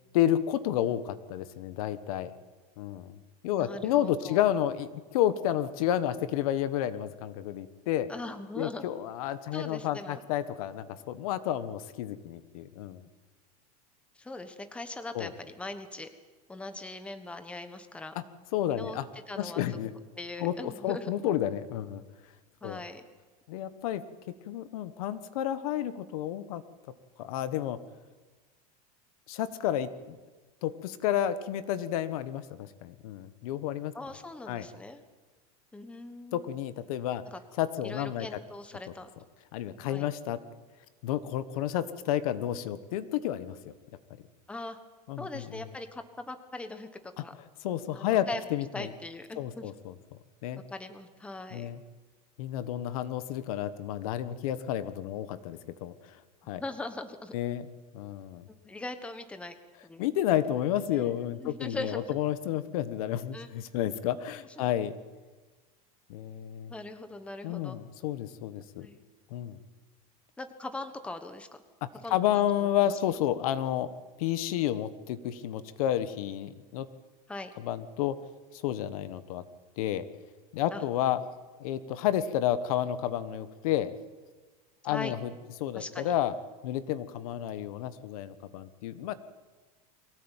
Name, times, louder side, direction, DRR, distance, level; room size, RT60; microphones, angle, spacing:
voice 1, 0.1-2.3 2.8-3.2 3.4-8.1 8.6-13.0 15.1-15.3 18.5-19.1 19.4-19.9 20.4-22.0 22.6-22.8 23.5-24.0 24.5-26.6 27.2-27.8 29.3-30.2 30.6-33.9 34.5-34.7 36.3-37.2 37.6-38.3 39.5-40.4 41.0-43.7 45.1-45.6 47.2-47.3 47.6-48.9 49.3-49.9 50.4-50.6 51.5-51.8 52.4-55.9 56.5-56.6 57.3-57.6 57.9-58.4 60.0-64.9 66.1-66.7 67.4-68.9 69.3-69.6 72.1-73.9 74.2-76.9 77.6-78.2 78.5-79.4 79.8-80.0 80.5-81.2 81.6-83.9 84.8-85.3 85.6-86.3 86.6-89.1, left 11 dB, 65° left, 13 dB, 1.5 m, -31 dB
voice 2, 3.5-4.5 8.1-8.9 9.5-10.2 14.1-16.1 16.5-18.1 18.7-19.0 19.3-19.6 20.1-21.1 22.6-23.1 33.9-35.0 35.7-36.5 37.3-37.4 37.8-39.1 39.9-40.1 44.5-44.8 45.2-47.3 47.9-48.4 48.7-49.7 50.7-51.7 56.6-57.3 58.5-59.5 59.8-60.1 60.9-62.1 63.3-63.5 64.6-64.7 66.7-67.8 68.8-68.9 70.4-71.6 72.0-73.2 77.3-77.5 80.7-80.8 84.9-85.1 85.7-86.1, left 2 dB, 5° left, 8 dB, 1.3 m, -41 dB
23.5 x 17.0 x 9.1 m, 1.3 s
supercardioid pair, 160°, 19 cm